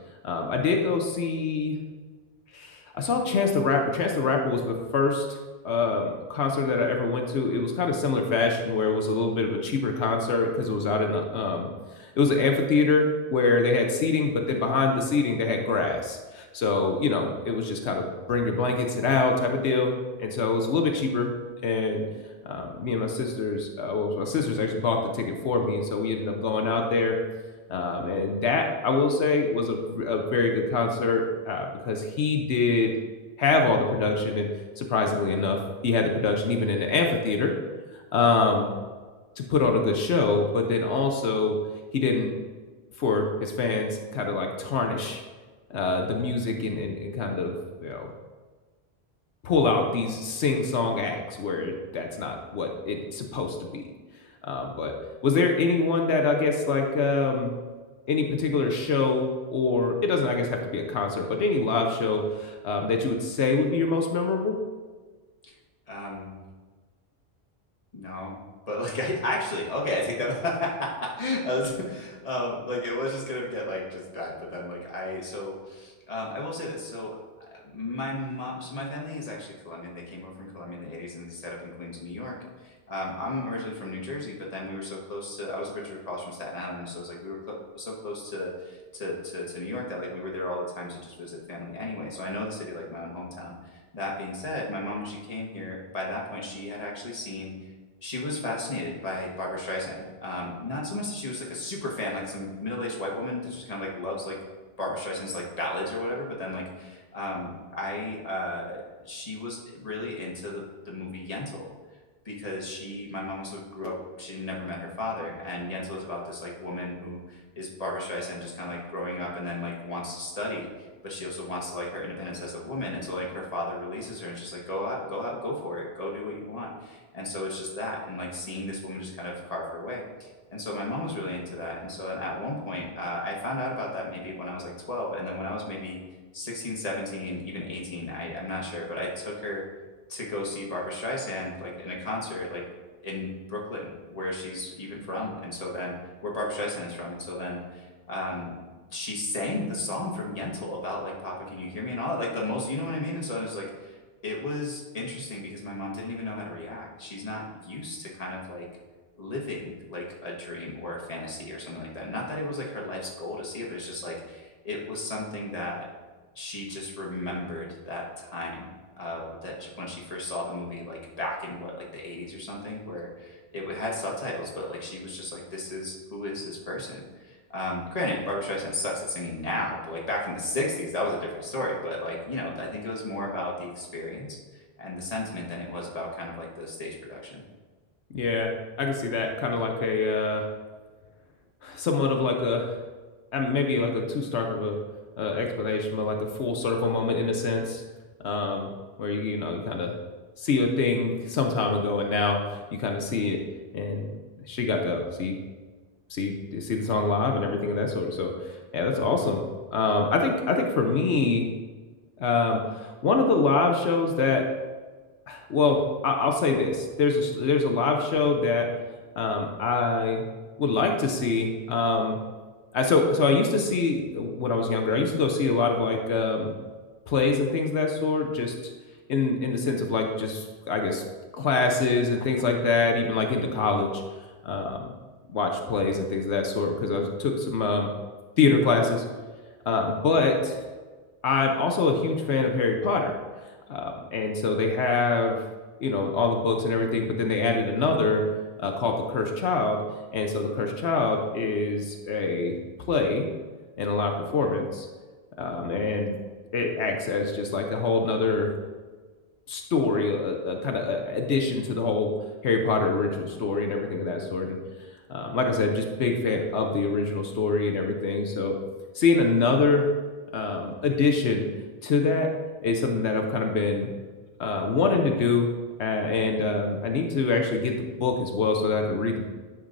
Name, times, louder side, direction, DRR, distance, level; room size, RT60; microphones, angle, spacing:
voice 1, 0.2-1.8 2.5-5.4 5.6-11.7 12.0-21.3 21.6-22.0 22.4-27.2 27.7-32.9 33.4-34.5 34.8-37.6 38.1-38.7 39.4-41.6 41.9-42.3 43.0-45.2 45.7-48.1 49.4-53.8 54.4-57.5 58.1-64.6 188.1-190.5 191.6-192.7 193.3-194.8 195.2-197.8 198.2-198.7 199.0-199.9 200.4-203.4 203.7-204.1 204.5-205.4 206.1-209.4 209.7-211.4 212.2-214.5 215.3-218.7 219.2-220.3 220.6-222.2 222.7-226.5 227.1-228.7 229.1-231.0 231.3-234.0 234.4-234.9 235.3-237.9 238.4-239.0 239.7-240.6 241.2-243.2 243.7-245.5 245.8-248.2 248.6-249.8 250.1-252.6 252.9-253.3 253.8-254.9 255.4-256.2 256.5-258.5 259.5-262.1 262.4-264.6 265.1-268.6 268.9-269.9 270.3-271.5 271.8-272.3 272.6-273.9 274.4-275.5 275.8-279.2, left 4 dB, 85° left, 3 dB, 1.0 m, -25 dB
voice 2, 65.9-66.3 67.9-68.4 68.7-82.4 82.6-93.5 93.9-97.5 98.0-104.4 104.8-111.7 112.2-136.0 136.3-139.6 140.1-142.6 143.0-145.9 146.2-148.5 148.9-158.7 159.2-165.8 166.3-168.7 169.0-187.4, left 2 dB, 35° left, -3 dB, 1.4 m, -34 dB
10.0 x 6.1 x 2.6 m, 1.4 s
omnidirectional pair, 1.1 m